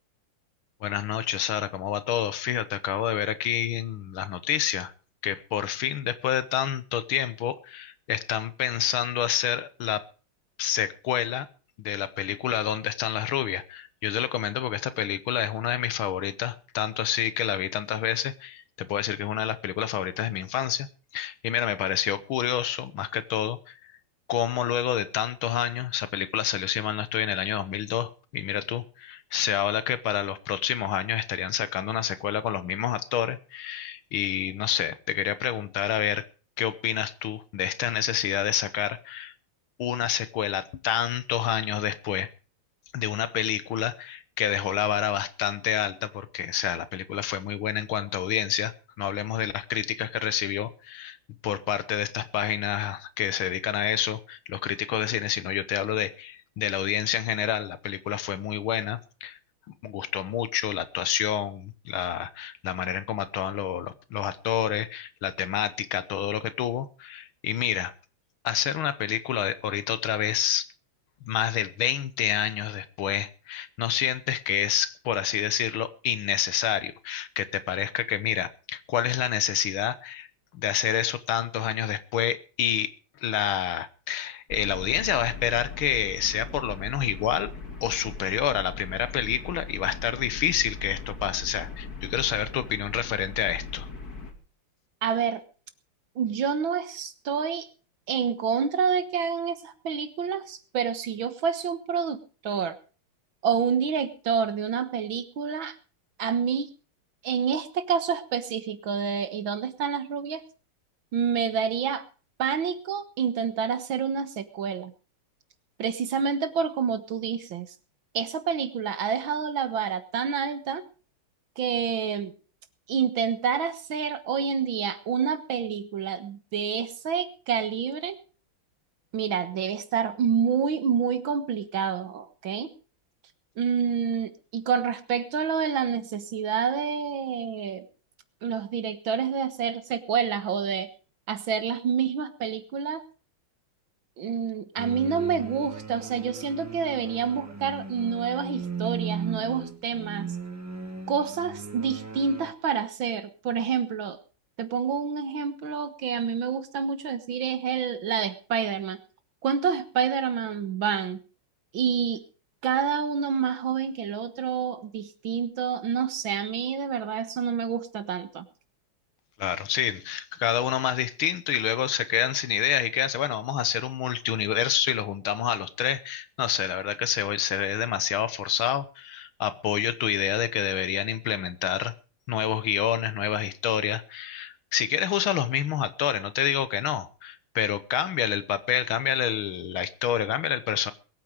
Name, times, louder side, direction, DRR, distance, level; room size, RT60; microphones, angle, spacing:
voice 1, 0.8-4.9 5.2-10.0 10.6-11.5 11.8-20.9 21.1-23.6 24.3-36.2 36.6-39.3 39.8-42.3 42.9-48.7 49.0-51.2 51.4-59.4 59.8-67.9 68.4-70.7 71.3-80.3 80.5-82.9 83.2-87.5 87.8-93.9 169.4-181.9 182.3-190.9, left 10 dB, 75° left, 15 dB, 1.7 m, -28 dB
sound 1, 84.5-94.3, left 4 dB, 45° left, 2.7 m, -39 dB
voice 2, 95.0-95.4 96.2-97.7 98.1-102.8 103.4-105.7 106.2-106.7 107.2-110.4 111.1-112.1 112.4-114.9 115.8-117.7 118.1-120.8 121.6-122.3 122.9-128.2 129.1-132.7 133.6-137.9 138.4-140.9 141.3-143.0 144.2-150.4 151.1-154.2 154.6-159.0 159.4-161.2 161.7-162.2 162.6-168.5, right 7 dB, 65° right, 11 dB, 2.0 m, -28 dB
sound 2, 144.8-152.5, right 5 dB, 10° right, 1.0 m, -37 dB
21.5 x 9.2 x 5.0 m, 0.38 s
omnidirectional pair, 2.4 m